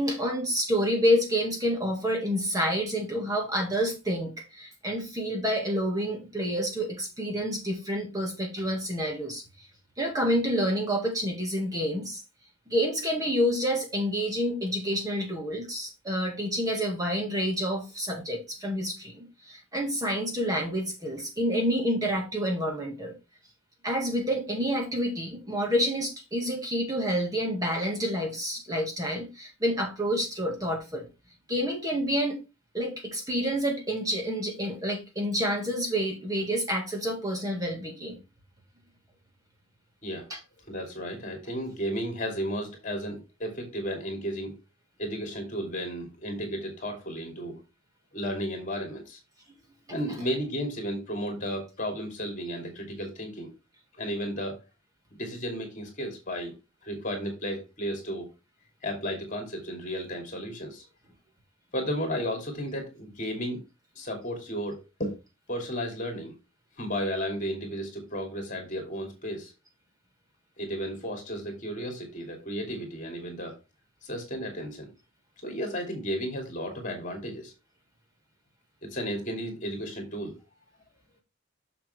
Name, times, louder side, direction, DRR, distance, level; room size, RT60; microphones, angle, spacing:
voice 1, 0.0-9.4 10.0-12.2 12.7-23.1 23.8-31.1 31.5-32.4 32.7-38.2 40.3-40.4, equal, 15° right, 0 dB, 1.8 m, -28 dB
voice 2, 40.7-44.5 45.0-47.6 48.1-49.2 49.9-53.5 54.0-54.6 55.1-56.5 56.8-58.3 58.8-60.8 61.7-63.6 64.0-65.1 65.5-66.3 66.8-69.5 70.6-73.5 74.0-74.9 75.4-77.5 78.8-80.4, equal, 35° left, 3 dB, 2.7 m, -33 dB
7.1 x 6.9 x 3.3 m, 0.27 s
head